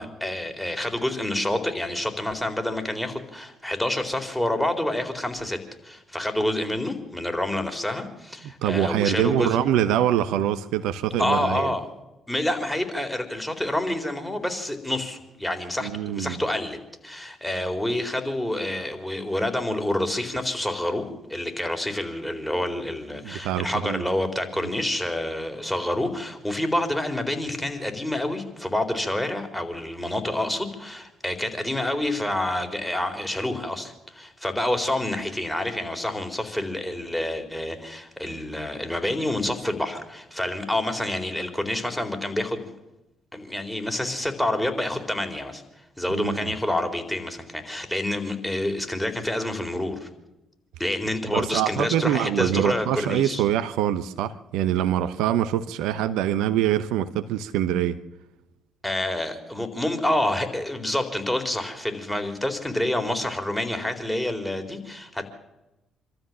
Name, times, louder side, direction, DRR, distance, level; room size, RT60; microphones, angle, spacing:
voice 1, 0.0-5.6 5.8-9.6 11.2-11.9 12.3-16.8 17.0-42.7 43.3-45.6 46.0-50.1 50.8-53.4 58.8-65.3, left 1 dB, 5° left, 5 dB, 4.0 m, -28 dB
voice 2, 8.6-11.7 15.8-16.4 23.2-24.0 24.6-24.7 46.1-46.5 51.3-58.0, right 11 dB, 70° right, 12 dB, 0.9 m, -24 dB
26.0 x 13.5 x 7.5 m, 0.97 s
hypercardioid pair, 45°, 0 cm